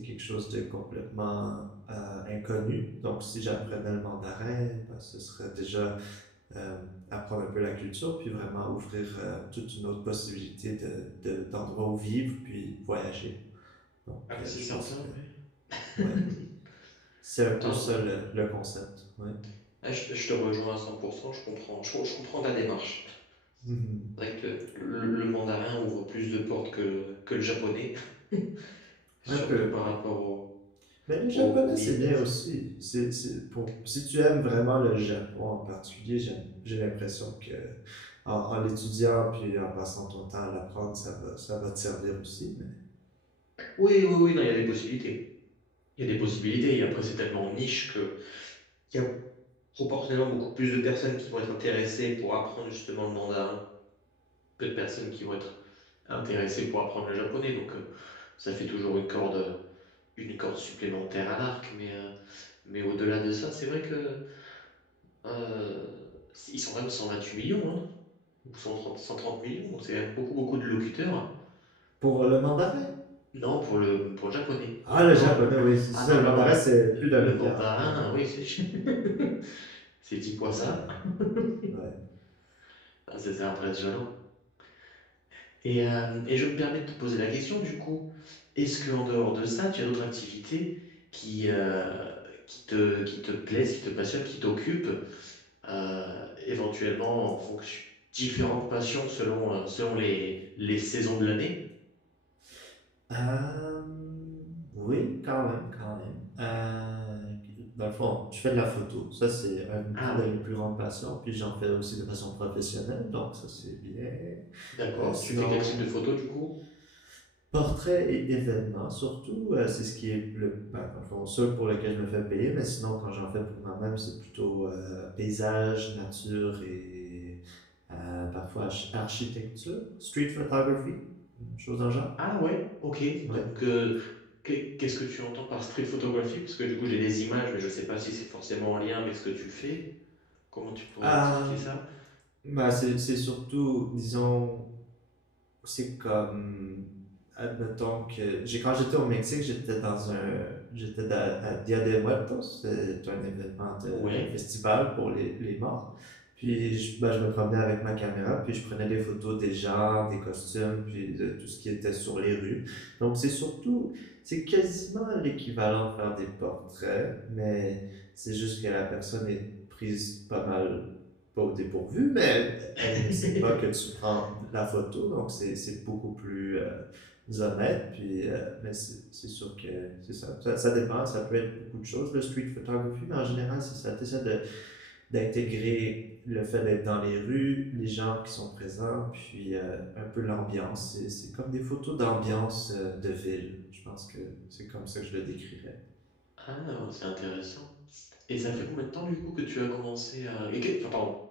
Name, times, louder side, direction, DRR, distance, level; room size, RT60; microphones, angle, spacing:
voice 1, 0.0-6.2 6.5-13.8 14.1-15.1 16.0-16.1 17.2-18.8 19.2-19.3 23.6-24.1 29.3-29.7 31.1-42.7 46.1-46.3 72.0-72.9 74.9-77.9 80.5-80.9 81.7-81.9 102.4-102.7 103.1-115.8 116.9-117.2 117.5-127.6 127.9-131.0 131.4-132.1 133.3-133.4 141.0-141.7 142.4-144.6 145.6-146.9 147.3-154.1 154.5-169.4 169.8-170.8 171.4-185.9 186.2-193.5 193.9-194.3 194.7-195.7 198.5-198.6, right 1 dB, 55° right, -1 dB, 0.4 m, -30 dB
voice 2, 3.5-3.8 14.3-15.3 15.7-16.2 16.7-16.9 17.6-18.1 19.8-23.2 24.2-28.9 29.2-29.5 29.7-30.4 31.3-32.1 43.6-45.1 46.0-48.5 48.9-49.1 49.7-53.6 54.6-55.5 56.1-59.5 60.2-64.7 65.2-66.0 66.3-67.8 68.4-71.2 73.3-74.7 75.1-75.5 75.9-76.5 77.2-78.6 78.9-80.8 81.2-81.4 82.6-84.1 84.6-85.0 85.3-97.8 98.1-101.5 109.9-110.3 114.7-116.5 132.2-134.1 134.4-139.8 140.6-141.2 141.7-142.1 153.9-154.3 172.8-173.3 196.4-201.1, left 1 dB, 75° left, -3 dB, 0.4 m, -31 dB
2.2 x 2.1 x 2.7 m, 0.79 s
head